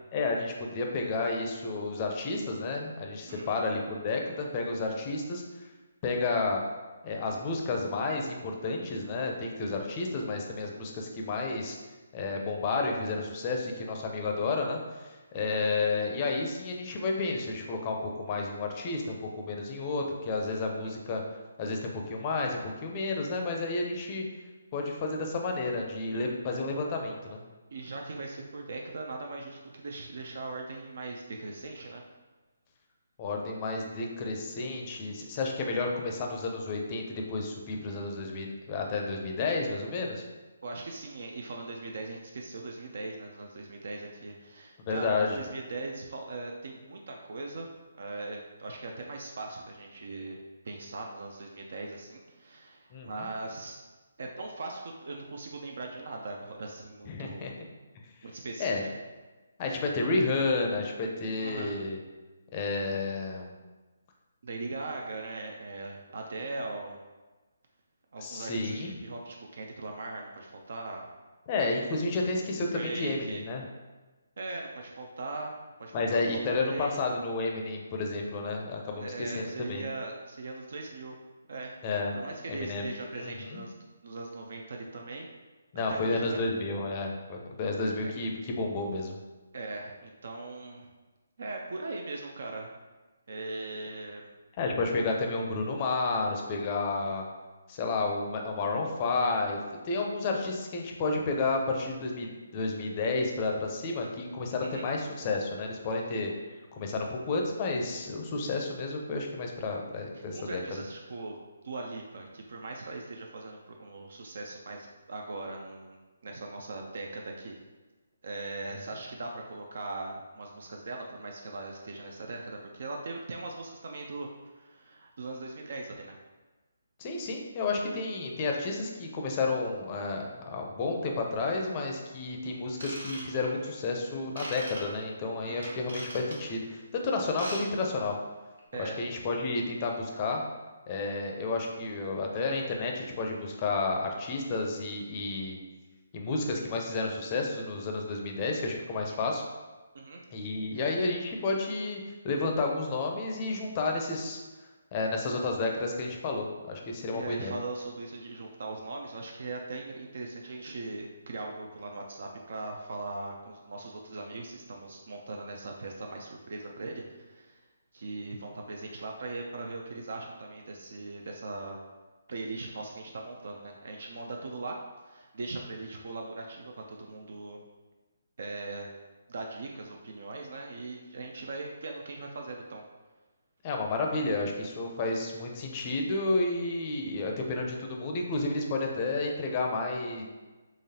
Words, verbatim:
É, a gente poderia pegar isso, os artistas, né? A gente separa ali por década, pega os artistas, pega é, as músicas mais importantes, né? Tem que ter os artistas, mas também as músicas que mais é, bombaram e fizeram sucesso e que nosso amigo adora, né? É, e aí sim a gente vai vendo se a gente colocar um pouco mais em um artista, um pouco menos em outro, porque às vezes a música às vezes tem um pouquinho mais, um pouquinho menos, né? Mas aí a gente pode fazer dessa maneira, de le- fazer um levantamento, né? E já que vai ser por década, nada mais justo do que deix- deixar a ordem mais decrescente, né? Ordem mais decrescente. C- Você acha que é melhor começar nos anos oitenta e depois subir para os anos dois mil, até dois mil e dez, mais ou menos? Eu acho que sim, e falando dois mil e dez, a gente esqueceu dois mil e dez, né? Os anos dois mil e dez aqui. Cara, Verdade. dois mil e dez fal- é, tem muita coisa. É, eu acho que é até mais fácil da gente pensar nos anos dois mil e dez, assim. Uhum. Mas é tão fácil que eu, eu não consigo lembrar de nada agora, assim, muito, muito É, específico. a gente vai ter Rihanna, a gente vai Aham. ter. é, Lady Gaga, né? É, Adele, alguns artistas de Sim. hip hop, tipo Kendrick Lamar, não pode faltar. É, inclusive a gente até esqueceu também de Eminem, Drake. né? É, não pode faltar. Não pode Mas faltar é, isso Lil era no também. passado, no Eminem, por exemplo, né? Acabamos É, esquecendo também. seria, seria nos dois mil. É. É, Por mais que ele Eminem. esteja presente nos, Uhum. anos- nos anos noventa ali também, Não, foi anos é, dois mil, é. Foi anos dois mil que, que bombou mesmo. é, então, é por aí mesmo, cara. É, É, a gente pode pegar também um Bruno Mars, pegar, sei lá, o, Ma- o Maroon cinco. Tem alguns artistas que a gente pode pegar a partir de dois mil, dois mil e dez pra, pra cima que começaram a ter uhum. mais sucesso, né? Eles podem ter começado um pouco antes, mas o sucesso mesmo foi, acho que mais pra, pra, pra essa Uns década. artistas tipo Dua Lipa, que por mais que ela esteja fazendo pro- um sucesso mais agora, num- nessa nossa década aqui, é, você acha que dá pra colocar umas músicas dela, por mais que ela esteja nessa década? Porque ela teve, tem umas músicas também do, dos anos dois mil e dez ali, né? Sim, sim. Eu acho que tem, tem artistas que começaram ah, há um bom tempo atrás, mas que tem músicas que fizeram muito sucesso na década, né? Então aí acho que realmente faz sentido. Tanto nacional quanto internacional. Eu acho É, que a gente pode tentar buscar. eh, eu acho que ó, até na internet a gente pode buscar artistas e, e, e músicas que mais fizeram sucesso nos anos dois mil e dez, que eu acho que fica mais fácil. uhum. E, e aí a gente pode levantar alguns nomes e juntar nesses, eh, nessas outras décadas que a gente falou. Acho que seria uma E boa aí, ideia. falando sobre isso de juntar os nomes, eu acho que é até in- interessante a gente criar o grupo lá no WhatsApp para falar com os nossos outros amigos que estamos montando nessa festa mais surpresa para ele, que vão estar presentes lá para para ver o que eles acham também desse, dessa playlist nossa que a gente está montando, né? A gente manda tudo lá, deixa a playlist colaborativa para todo mundo dar dicas, opiniões, né? E a gente vai vendo o que a gente vai fazendo, então. É uma maravilha, eu acho que isso faz muito sentido e eu tenho opinião de todo mundo, inclusive eles podem até entregar mais.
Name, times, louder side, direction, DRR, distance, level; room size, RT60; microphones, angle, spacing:
voice 1, 0.1-5.4 6.0-6.6 7.0-11.8 12.1-15.1 15.3-21.2 21.6-24.2 24.7-27.4 33.2-40.2 44.9-45.4 52.9-53.3 57.1-57.5 58.6-58.9 59.6-62.0 62.5-63.5 68.2-68.9 71.5-73.6 75.9-79.8 81.8-82.1 82.5-82.9 83.1-83.6 85.7-89.2 94.6-97.3 97.7-99.6 99.8-106.3 106.7-110.8 127.0-138.1 138.8-140.4 140.9-145.6 146.1-149.4 150.3-154.4 154.9-157.5 183.6-190.2, left 3 dB, 30° left, 2 dB, 0.5 m, -31 dB
voice 2, 27.7-32.0 40.6-47.7 47.9-50.4 50.6-53.8 54.2-57.4 58.2-58.9 61.4-61.8 64.4-67.0 68.1-71.1 72.7-73.5 74.4-75.5 75.8-76.9 78.9-81.2 81.5-81.7 82.1-83.7 84.0-85.3 85.7-86.4 89.5-90.9 91.4-92.7 93.3-94.3 104.6-104.8 110.1-111.4 111.6-117.6 118.2-126.2 135.4-135.8 138.7-139.0 149.9-150.2 150.7-150.8 157.1-167.6 167.9-171.8 172.3-174.8 175.0-177.6 178.4-178.9 179.3-182.8, right 2 dB, 65° right, 1 dB, 0.4 m, -40 dB
Ratchet pawl / Tools, 132.7-133.7 134.3-134.8 135.6-136.5 137.2-137.6 137.9-138.1 138.6-138.7, right 1 dB, 85° right, 1.1 m, -39 dB
3.8 x 3.0 x 2.8 m, 1.2 s
hypercardioid pair, 155°, 0 cm